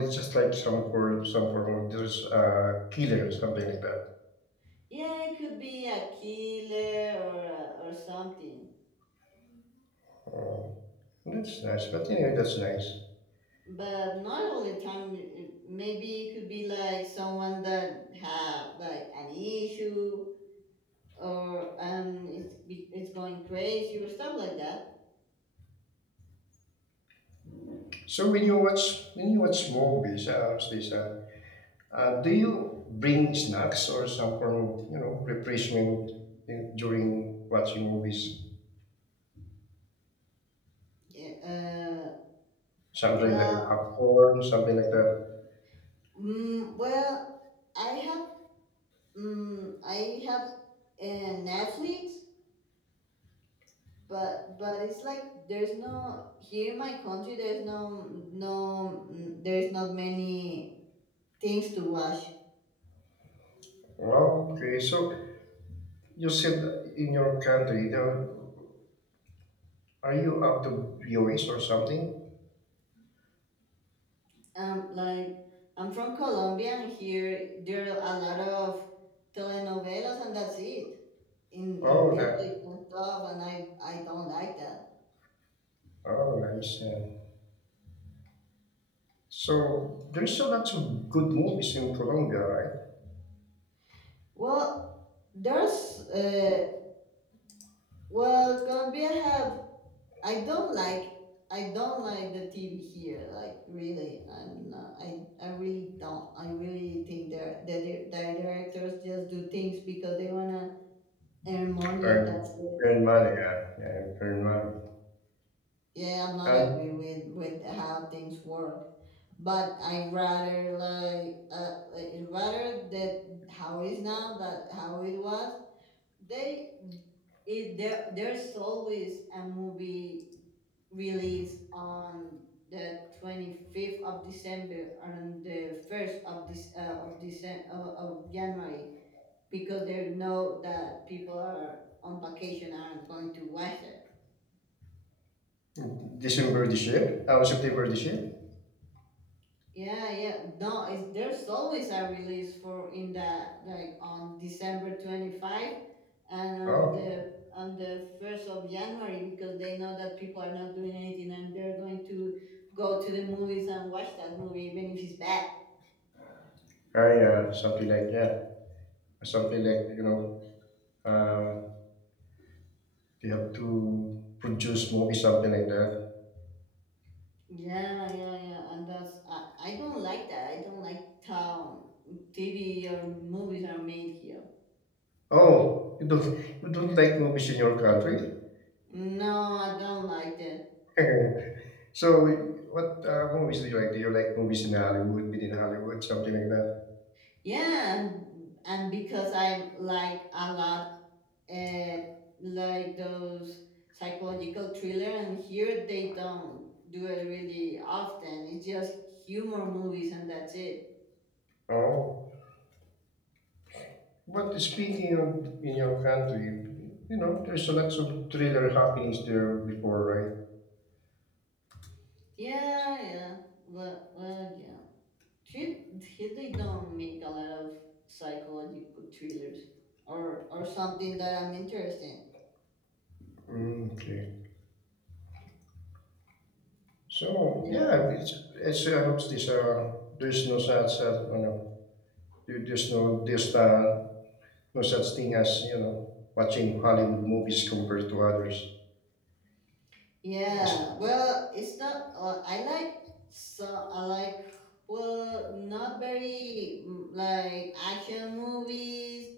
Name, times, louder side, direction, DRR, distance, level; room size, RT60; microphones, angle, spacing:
voice 1, 0.0-4.0 10.3-10.6 11.3-13.0 27.5-31.1 31.9-36.1 36.5-38.4 42.9-45.3 64.0-65.2 66.2-68.6 70.0-72.1 81.8-82.4 86.0-87.1 89.3-92.8 111.8-112.3 112.8-114.8 116.5-116.7 123.8-123.9 145.8-148.3 156.6-157.0 166.2-166.3 166.9-168.4 169.2-170.4 171.0-171.6 173.2-174.1 174.4-176.0 185.3-188.3 191.0-191.7 191.9-196.8 211.7-212.2 213.7-213.9 214.3-220.4 226.5-226.6 233.5-234.2 237.1-241.6 242.5-244.1 244.7-246.0 246.4-248.7 250.6-250.8, left 1 dB, 70° left, 3 dB, 1.4 m, -27 dB
voice 2, 4.9-8.6 13.7-20.2 21.1-24.8 41.1-42.1 43.2-43.6 46.1-47.2 47.7-48.2 49.1-50.5 51.0-52.2 54.1-60.6 61.4-62.3 74.5-75.3 75.8-78.8 79.3-80.9 81.5-84.8 93.9-94.1 94.3-94.7 95.3-96.6 98.1-99.5 100.2-101.0 101.5-110.7 111.4-112.8 115.9-118.8 119.4-125.5 126.3-127.0 127.5-130.2 130.9-132.4 132.7-132.9 133.2-138.8 139.5-141.7 142.0-143.9 149.7-155.7 156.3-157.2 157.5-165.4 177.5-181.0 181.2-181.8 182.0-184.4 188.9-190.6 197.2-200.8 201.5-202.0 202.4-203.6 203.9-208.9 209.3-210.8 222.4-223.4 223.7-224.8 225.5-227.7 228.1-229.6 230.1-232.2 237.6-237.9 249.9-252.9 253.3-259.3, equal, 35° right, -1 dB, 3.1 m, -35 dB
7.7 x 7.4 x 4.0 m, 0.80 s
head